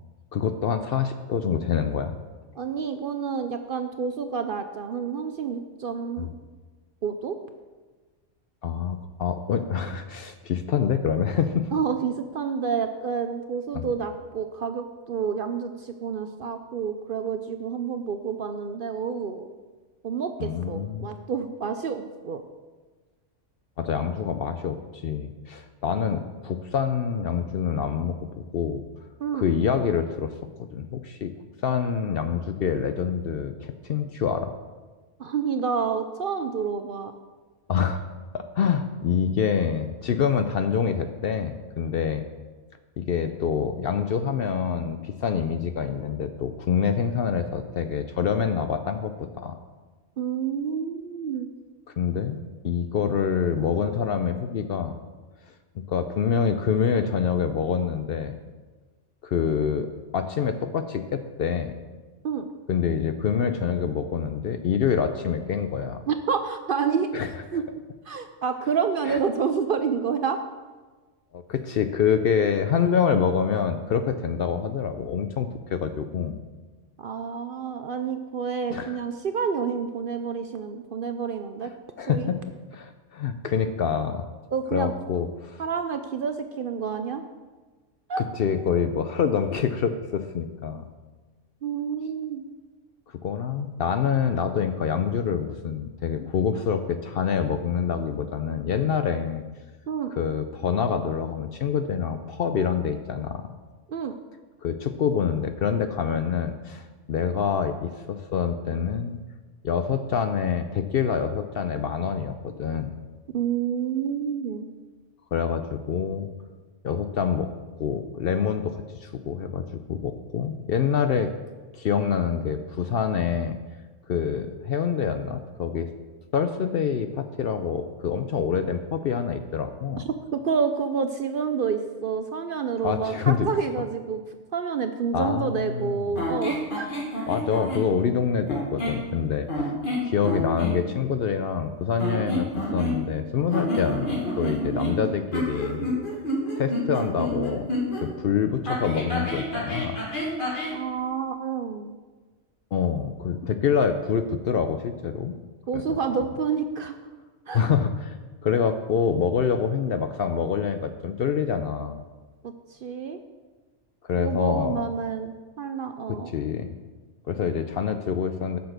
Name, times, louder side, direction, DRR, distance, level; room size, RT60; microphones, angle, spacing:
voice 1, 0.3-2.1 6.2-6.3 8.6-11.7 13.7-13.9 20.4-21.1 23.8-28.8 29.3-30.3 30.7-31.3 31.6-34.5 37.7-38.1 38.3-42.2 43.0-49.6 52.0-55.0 55.5-55.6 55.9-58.4 59.2-59.9 60.1-61.8 62.7-66.0 67.1-67.4 69.0-69.2 71.3-76.4 78.7-79.0 82.0-82.4 82.7-84.2 84.7-85.6 88.3-90.8 93.1-99.4 100.1-103.4 104.6-109.2 109.6-112.9 115.3-116.3 116.8-117.5 117.8-121.3 121.7-123.6 124.1-125.9 126.3-130.0 132.8-133.5 135.1-136.2 137.3-139.5 140.0-145.9 146.6-147.7 148.0-150.0 152.7-155.4 155.7-156.0 157.5-158.1 158.4-162.0 164.0-164.8 166.1-166.7 167.3-168.6, left 7 dB, 65° left, 9 dB, 0.6 m, -26 dB
voice 2, 2.6-6.3 7.0-7.4 11.7-19.4 20.0-22.4 29.2-29.4 35.2-37.1 50.2-51.5 62.2-62.5 66.1-67.1 67.5-67.7 68.1-70.4 77.0-81.7 82.1-82.3 84.5-84.9 85.6-87.2 88.1-88.3 91.6-92.4 99.9-100.1 103.9-104.2 113.3-114.7 130.0-134.2 134.5-137.3 150.7-152.0 155.7-157.0 157.5-157.6 162.4-163.2 164.2-166.3, right 6 dB, 60° right, 8 dB, 0.6 m, -29 dB
sound 1, 136.2-137.9 138.5-139.0 139.5-140.8 141.9-143.2 143.5-148.0 148.7-150.8, left 1 dB, 40° left, 1.9 m, -29 dB
7.9 x 7.0 x 6.5 m, 1.3 s
omnidirectional pair, 1.3 m